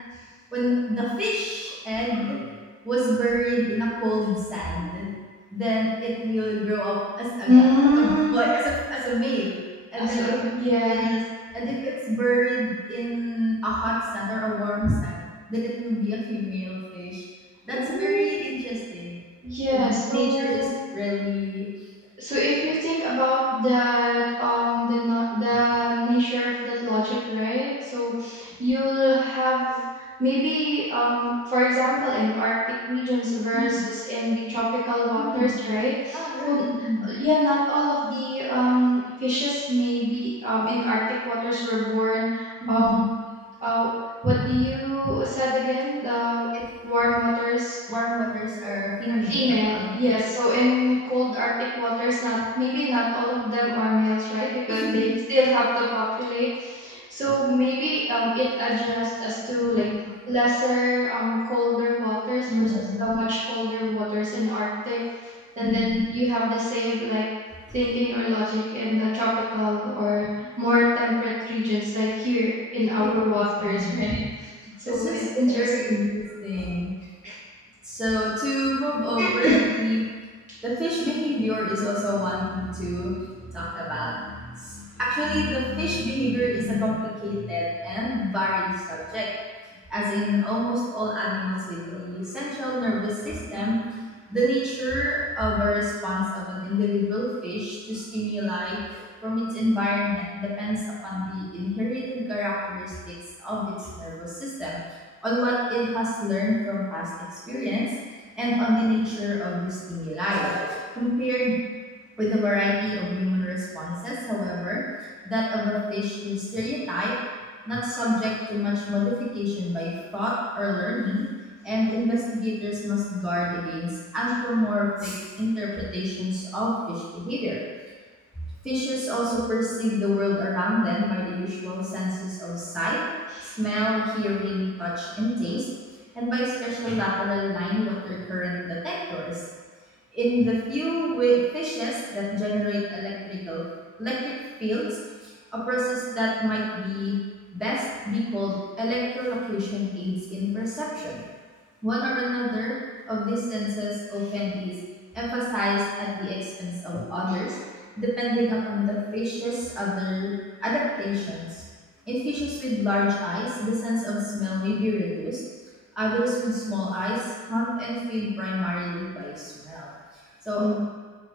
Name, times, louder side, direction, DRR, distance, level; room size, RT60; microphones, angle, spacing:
voice 1, 0.5-2.5 2.8-5.1 5.5-7.6 7.9-9.6 9.9-10.4 10.8-11.2 11.5-15.2 15.5-17.2 17.6-19.2 19.7-20.6 20.9-21.7 33.5-33.7 35.2-35.5 36.1-37.0 42.6-43.1 46.5-46.7 47.9-49.9 54.7-55.1 59.5-60.1 62.5-63.0 65.6-66.0 73.0-73.1 73.3-74.0 74.6-75.2 75.5-76.9 77.8-80.1 80.6-89.3 89.9-104.8 105.2-107.9 108.4-111.6 112.2-114.8 115.2-117.2 117.6-121.3 121.6-127.6 128.6-133.0 133.6-135.6 136.1-139.4 140.1-143.6 144.0-144.3 144.6-147.1 147.5-151.2 151.8-152.8 153.1-154.8 155.1-157.6 158.0-160.3 160.6-161.6 162.1-165.4 166.0-169.9 170.4-170.7, left 1 dB, ahead, -9 dB, 1.2 m, -27 dB
voice 2, 7.4-8.4 10.0-11.1 14.8-15.0 17.7-18.4 19.4-20.7 22.2-32.5 32.9-36.6 37.0-43.0 43.6-43.9 44.2-46.5 46.8-47.9 49.1-59.8 60.3-62.7 63.0-65.0 65.2-67.2 67.7-74.5 74.8-76.1 77.2-77.3 79.2-79.6 133.3-133.5 157.3-157.4 170.6-170.8, left 1 dB, 25° right, -10 dB, 1.1 m, -24 dB
2.9 x 2.8 x 3.3 m, 1.5 s
cardioid pair, 90°, 30 cm